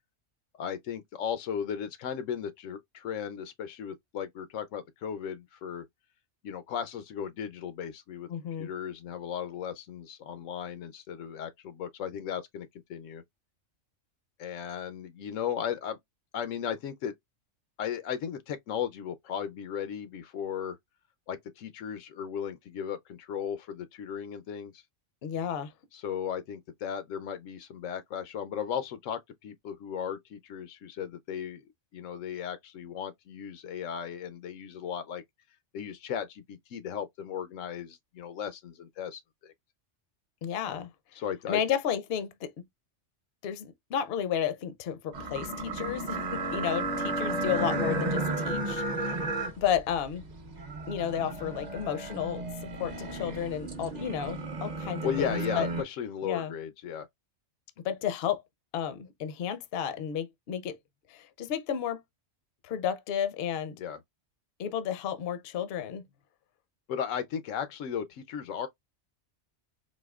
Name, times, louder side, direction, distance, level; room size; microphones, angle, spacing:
voice 1, 0.6-5.8 6.4-8.3 8.6-13.2 14.4-16.0 16.3-17.1 17.8-20.8 21.3-24.7 25.9-31.6 31.9-35.2 35.7-39.5 41.2-41.6 55.0-57.1 63.8-64.0 66.9-68.7, left 8 dB, 85° left, 1.0 m, -36 dB
voice 2, 8.3-8.7 25.2-25.7 40.4-40.9 41.5-42.5 43.4-49.2 49.6-50.2 50.9-55.7 56.2-56.5 57.8-58.4 58.7-60.8 61.1-62.0 62.6-63.8 64.6-66.1, left 9 dB, 60° left, 0.7 m, -32 dB
sound 1, 45.1-55.8, right 2 dB, 45° right, 0.7 m, -33 dB
4.2 x 2.6 x 2.3 m
omnidirectional pair, 1.3 m